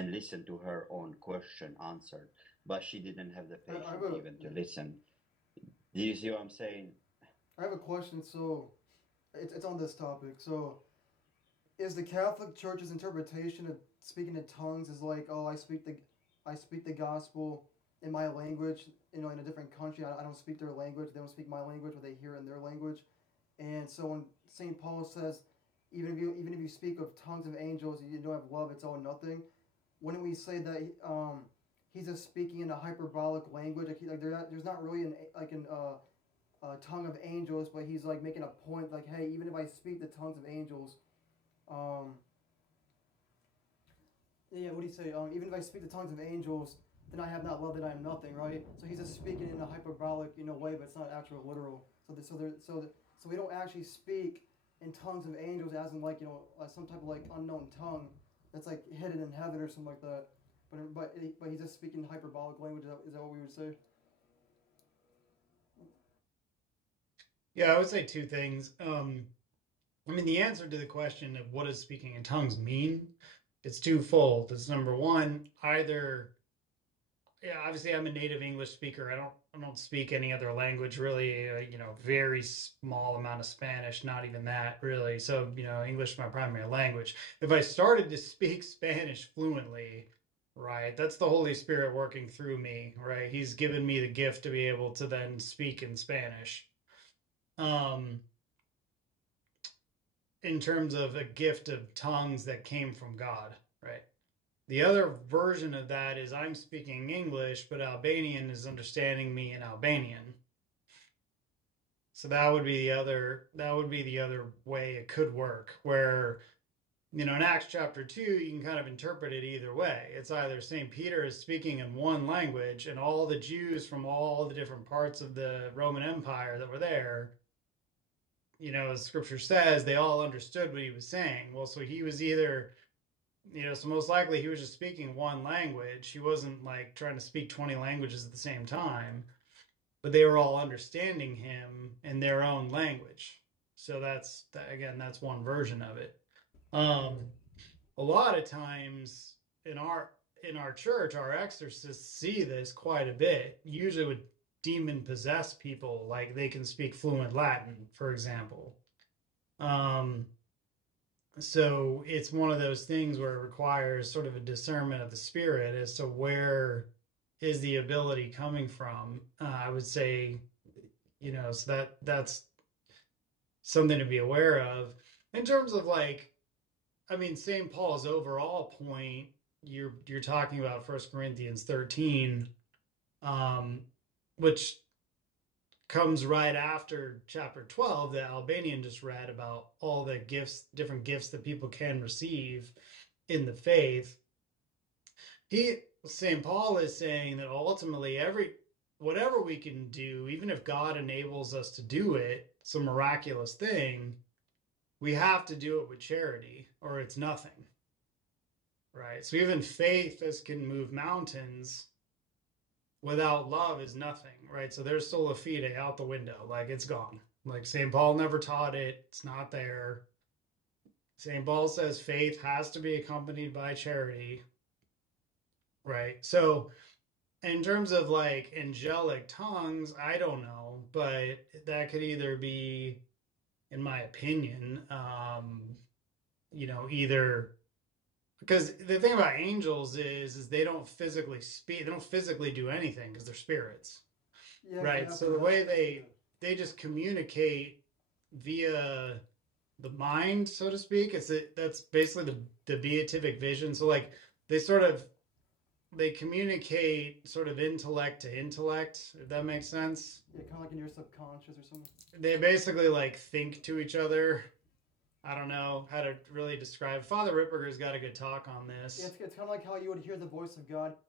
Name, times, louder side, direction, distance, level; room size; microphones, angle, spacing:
voice 1, 0.0-5.0 5.9-6.9 7.2-7.3, equal, 5° right, 0.3 m, -42 dB
voice 2, 3.7-4.6 7.6-8.7 9.3-10.7 11.8-16.0 16.4-17.6 18.0-23.0 23.6-25.4 25.9-29.5 30.0-31.5 31.9-36.0 36.6-40.9 41.7-42.2 44.5-46.7 47.0-51.8 52.1-52.9 53.2-54.3 54.8-58.1 58.6-60.2 60.7-63.7 65.8-65.9 147.0-147.2 147.6-147.7 244.6-245.5 245.9-246.1 247.0-247.1 259.3-259.7 260.3-261.9 268.9-270.9, left 4 dB, 70° left, 0.7 m, -41 dB
voice 3, 67.6-69.2 70.1-73.4 73.6-76.3 77.4-90.0 90.6-96.6 97.6-98.2 100.4-103.6 103.8-104.0 104.7-110.3 110.9-111.0 112.1-116.5 117.1-127.3 128.6-132.6 133.4-139.2 140.0-143.4 143.8-146.1 146.7-147.3 147.6-147.7 148.0-149.3 149.7-150.0 150.4-154.2 154.6-158.7 159.6-160.3 161.4-166.8 167.4-170.4 171.2-172.4 173.6-174.9 175.3-176.2 177.1-179.3 179.6-182.5 183.2-183.8 184.4-184.7 185.9-194.1 195.2-195.8 196.0-198.5 199.0-202.4 202.6-204.1 205.0-207.5 208.9-211.8 213.0-217.2 217.4-220.0 221.2-224.4 225.8-226.9 227.4-231.4 231.7-233.0 233.7-235.8 236.5-237.5 238.5-244.0 244.3-244.6 244.8-246.0 246.4-247.7 248.3-249.2 249.8-255.0 255.9-260.2 262.1-264.5 265.2-269.1, right 6 dB, 65° right, 0.6 m, -33 dB
3.1 x 2.3 x 2.4 m
cardioid pair, 110°, 17 cm